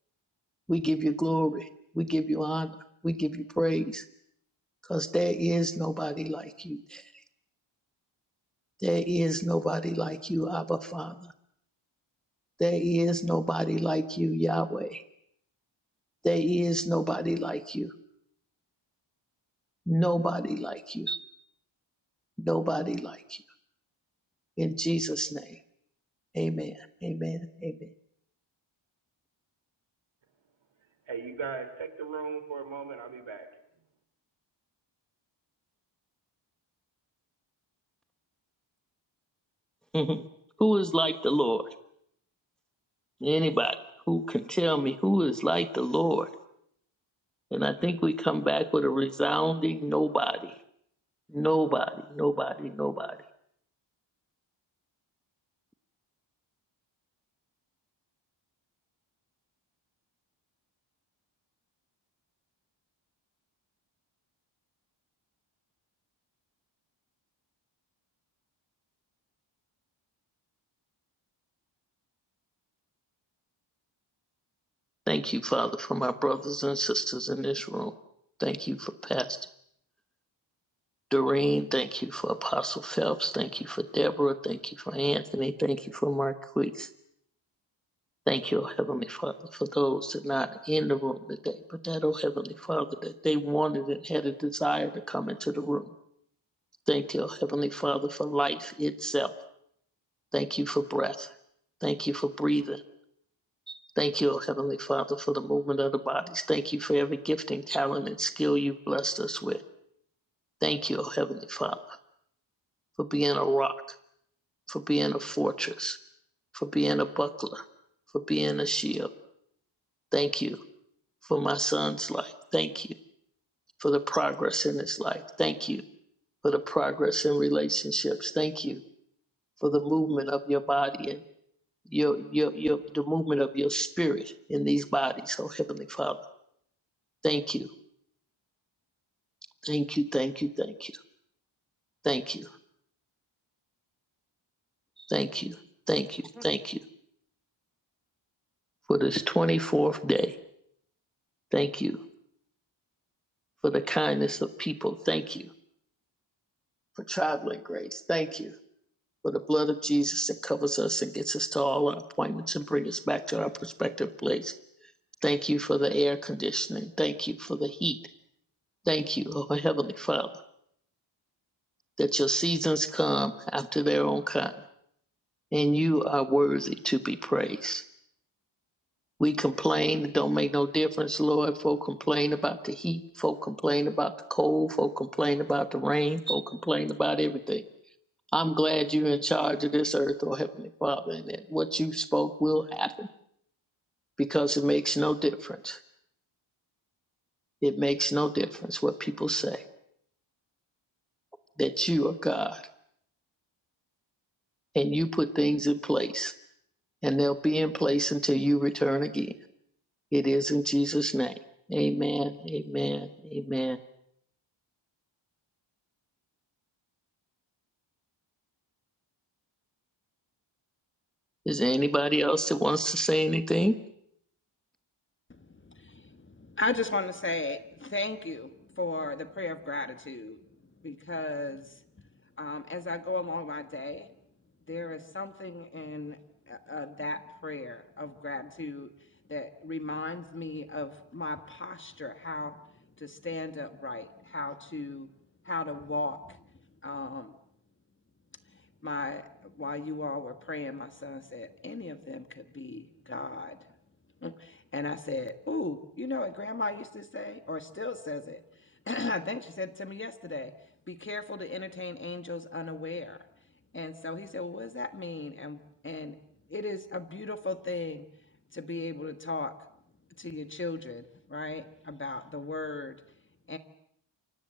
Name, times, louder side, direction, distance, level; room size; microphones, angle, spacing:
voice 1, 0.7-1.7 1.9-2.7 3.0-4.0 4.9-7.0 8.8-11.3 12.6-15.0 16.2-17.9 19.9-21.2 22.4-23.4 24.6-25.6 26.3-27.9 39.9-40.2 40.6-41.6 43.2-43.8 44.1-46.3 47.5-50.5 51.3-53.2 75.1-77.9 78.4-79.4 81.1-86.9 88.3-95.9 96.9-99.3 100.3-101.3 101.8-102.8 103.7-109.6 110.6-112.0 113.0-113.7 114.7-116.0 116.5-117.7 118.3-119.1 120.1-120.6 121.2-122.9 123.8-125.8 126.4-128.8 129.6-131.2 131.9-136.2 137.2-137.7 139.6-140.9 142.0-142.5 145.0-145.6 145.9-146.8 148.9-150.4 151.5-152.0 153.6-155.5 157.0-158.6 159.2-164.5 165.2-168.0 168.8-170.3 172.0-174.5 175.5-177.8 179.2-187.6 188.3-193.1 194.2-195.8 197.6-199.6 201.6-202.6 204.7-206.3 207.0-209.3 210.1-211.3 211.7-213.8 221.5-223.8, equal, ahead, 1.2 m, -28 dB
voice 2, 31.1-33.5, right 5 dB, 65° right, 3.6 m, -37 dB
voice 3, 225.3-230.4 230.8-231.8 232.4-234.1 234.7-236.2 236.5-238.9 239.3-242.6 243.0-245.1 245.4-246.4 246.8-247.4 248.5-253.6 254.2-260.5 260.9-263.2 263.7-266.2 266.5-268.1 268.5-269.5 270.2-273.0 273.5-273.6, left 2 dB, 25° left, 1.6 m, -36 dB
29.0 x 25.0 x 7.7 m
wide cardioid pair, 145°, 48 cm